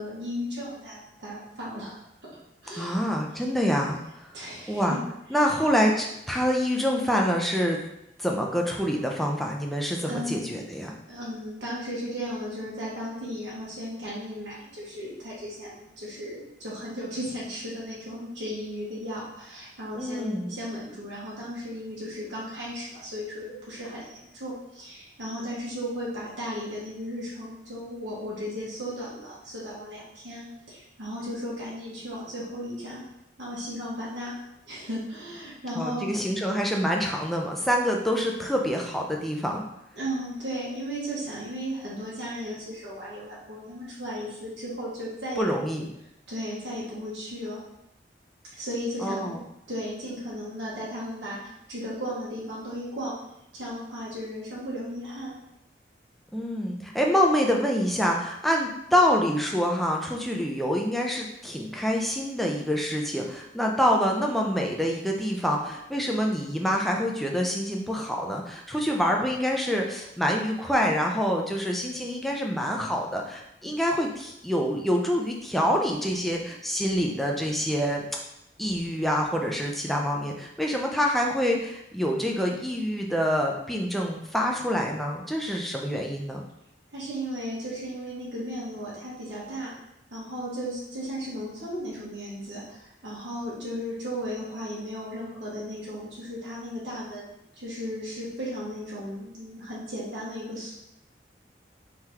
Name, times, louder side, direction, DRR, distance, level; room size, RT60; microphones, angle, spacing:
voice 1, 0.0-2.0 2.6-3.4 4.3-5.0 10.1-10.6 11.1-33.0 33.4-34.3 34.7-36.1 39.9-45.4 46.3-47.6 48.6-49.3 49.7-53.2 53.5-55.3 86.9-89.7 90.1-100.7, equal, 85° right, -7 dB, 1.4 m, -35 dB
voice 2, 2.7-4.3 4.7-5.0 5.3-7.8 8.2-10.9 19.9-20.5 35.7-39.6 45.4-45.8 49.0-49.4 56.3-78.0 78.6-86.4, equal, ahead, -1 dB, 0.5 m, -26 dB
4.6 x 3.8 x 2.8 m, 0.82 s
head